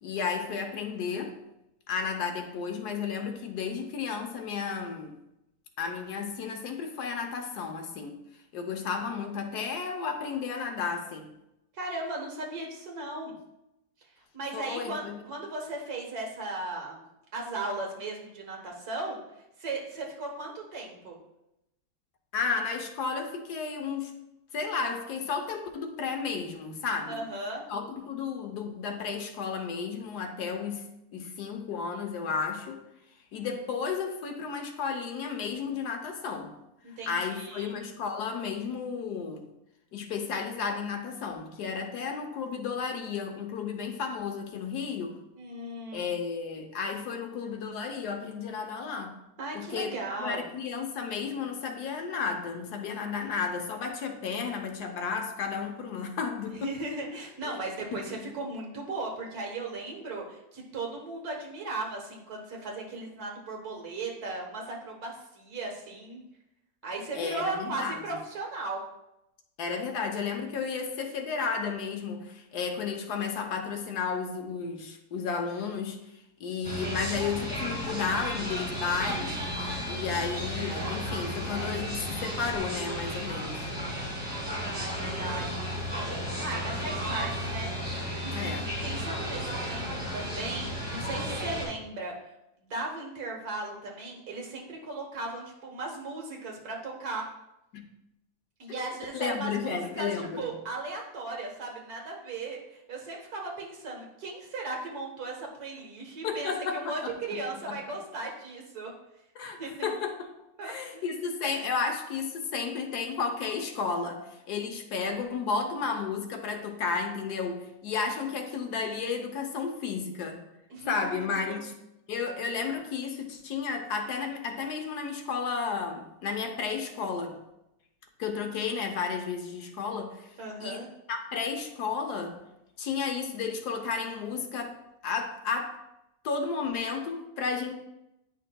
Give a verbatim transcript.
E aí fui aprender a nadar depois, mas eu lembro que desde criança minha, a minha sina sempre foi a natação, assim. Eu gostava muito, até eu aprender a nadar, assim. Caramba, não sabia disso não. Mas aí, Foi, quando, foi. quando você fez essa, as aulas mesmo de natação, você, você ficou quanto tempo? Ah, na escola eu fiquei uns, sei lá, eu fiquei só o tempo do pré mesmo, sabe? Aham. Só o tempo do, do- da pré-escola mesmo, até os, os cinco anos, eu acho. E depois eu fui para uma escolinha mesmo de natação. Aí foi uma Entendi. escola mesmo especializada em natação, que era até no Clube Dolaria, um clube bem famoso aqui no Rio. Hum. É, aí foi no Clube do Olaria, eu aprendi a nadar lá. Ai, que Porque quando eu era legal. criança mesmo, eu não sabia nada, não sabia nadar nada, só batia perna, batia braço, cada um para um lado. Não, mas depois você ficou muito boa, porque aí eu lembro que todo mundo admirava, assim, quando você fazia aqueles nado borboleta, umas acrobacias, assim. Aí você virou Era quase verdade. profissional. Era verdade. Eu lembro que eu ia ser federada mesmo, é, quando eles começam a patrocinar os, os, os alunos, e, mas aí eu tive que me mudar, eu mudei de bairro, e aí, enfim, foi quando a gente se separou, né, mais ou menos. Ah, verdade. Ah, mas faz parte, né? E É. pensando nesse tempo também, não sei se você lembra, dava intervalo também, eles sempre colocavam, tipo, umas músicas pra tocar. E às vezes eram Lembro, umas Jéssica, músicas, tipo, lembro. aleatórias, sabe? Nada a ver. Eu sempre ficava pensando, quem será que montou essa playlist e pensa que um monte de criança vai gostar disso? Isso sem, eu acho que isso sempre tem em qualquer escola. Eles pegam, botam uma música pra tocar, entendeu? E acham que aquilo dali é educação física, sabe? Mas eu, eu lembro que isso tinha até, na- até mesmo na minha escola, na minha pré-escola, porque eu troquei, né, várias vezes de escola. E Aham. na pré-escola tinha isso deles colocarem música a, a todo momento pra gente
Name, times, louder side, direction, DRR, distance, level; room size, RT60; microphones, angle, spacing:
voice 1, 0.0-1.3 1.9-5.2 5.8-8.1 8.5-11.3 14.5-15.2 22.3-24.1 24.5-27.2 27.7-30.9 31.1-32.8 33.3-36.5 37.1-39.5 39.9-45.2 45.9-49.2 49.5-56.7 57.9-58.3 67.1-68.2 69.6-76.0 76.4-79.3 79.9-83.7 88.3-88.7 97.7-97.9 98.7-100.5 106.2-107.4 107.7-107.8 109.4-110.3 110.6-120.4 120.8-121.7 122.1-127.4 128.2-130.4 130.6-130.8 131.1-132.3 132.8-134.7 135.0-135.8 136.2-137.7, left 5 dB, 80° left, 5 dB, 1.4 m, -33 dB
voice 2, 11.7-13.4 14.3-17.0 17.3-19.2 19.6-21.2 27.1-27.6 36.8-37.8 45.4-46.1 49.4-50.4 56.5-66.2 66.8-68.9 84.5-85.7 86.4-87.7 88.2-92.2 92.6-97.3 98.6-108.9 109.4-109.9 110.6-111.0 120.7-121.6 130.4-130.9, right 2 dB, 70° right, -1 dB, 1.8 m, -37 dB
sound 1, 76.6-91.6, equal, 5° right, 2.2 m, -33 dB
9.8 x 5.6 x 2.3 m, 0.87 s
omnidirectional pair, 1.7 m